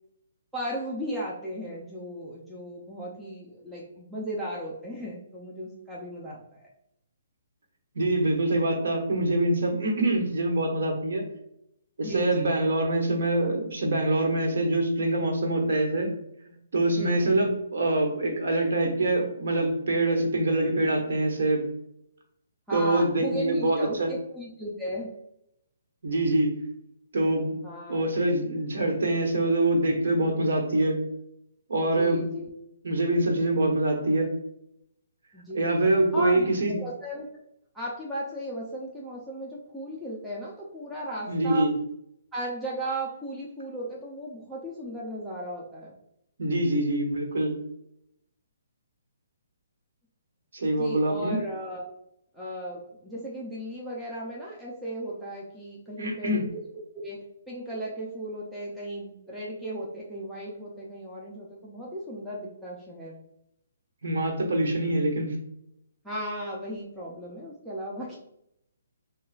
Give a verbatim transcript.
पर्व भी आते हैं जो जो बहुत ही लाइक मज़ेदार होते हैं, तो मुझे उसका भी मज़ा आता है। जी, बिल्कुल सही बात है आपकी। मुझे भी इन सब चीज़ों में बहुत मज़ा आती है। जी, जैसे जी। बैंगलोर में जैसे मैं जैसे बैंगलोर में ऐसे जो स्प्रिंग का मौसम होता है ऐसे, तो उसमें ऐसे हुँ। मतलब अ, एक अलग टाइप के मतलब पेड़ ऐसे पिंक कलर के पेड़ आते हैं ऐसे, तो वो हाँ, देखने में बहुत बोगनविलिया अच्छा। उसके फूल खिलते हैं। जी, जी। तो वो हाँ। ऐसे झड़ते हैं ऐसे, मतलब वो देखते हुए बहुत मज़ा आती है। और जी, जी। मुझे भी इन सब चीज़ों में बहुत मज़ा आती है। या जी। फिर हाँ, कोई मुझे किसी। तो वसंत आपकी बात सही है, वसंत के मौसम में जो फूल खिलते हैं ना, तो पूरा जी, रास्ता जी। हर जगह फूल ही फूल होते हैं, तो वो बहुत ही सुंदर नज़ारा होता है। जी, जी, जी, बिल्कुल, सही बात जी, बोला आपने। और अ अ, जैसे कि दिल्ली वगैरह में ना ऐसे होता है कि कहीं पे पूरे पिंक कलर के फूल होते हैं, कहीं रेड के होते हैं, कहीं व्हाइट होते हैं, कहीं ऑरेंज होते हैं, तो बहुत ही सुंदर दिखता है शहर। वहाँ तो पॉल्यूशन ही है लेकिन। हाँ, वही प्रॉब्लम है, उसके अलावा बाकी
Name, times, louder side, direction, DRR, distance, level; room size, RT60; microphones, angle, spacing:
voice 1, 0.5-6.7 12.0-12.5 16.9-17.3 22.7-25.1 27.6-28.0 31.8-32.6 35.3-35.8 36.1-37.3 37.7-41.7 42.3-45.9 50.7-51.9 52.3-56.6 56.9-57.2 57.5-63.2 66.0-68.2, right 1 dB, ahead, -7 dB, 0.4 m, -36 dB
voice 2, 7.9-11.2 12.0-16.1 16.7-21.6 22.7-24.1 26.0-26.5 27.1-27.5 27.9-31.0 31.7-32.2 32.8-34.3 35.5-36.8 41.3-41.7 46.4-47.5 50.5-51.4 56.0-56.4 64.0-65.4, right 1 dB, 60° right, 1 dB, 1.2 m, -25 dB
6.2 x 2.3 x 2.4 m, 0.77 s
hypercardioid pair, 175°, 0 cm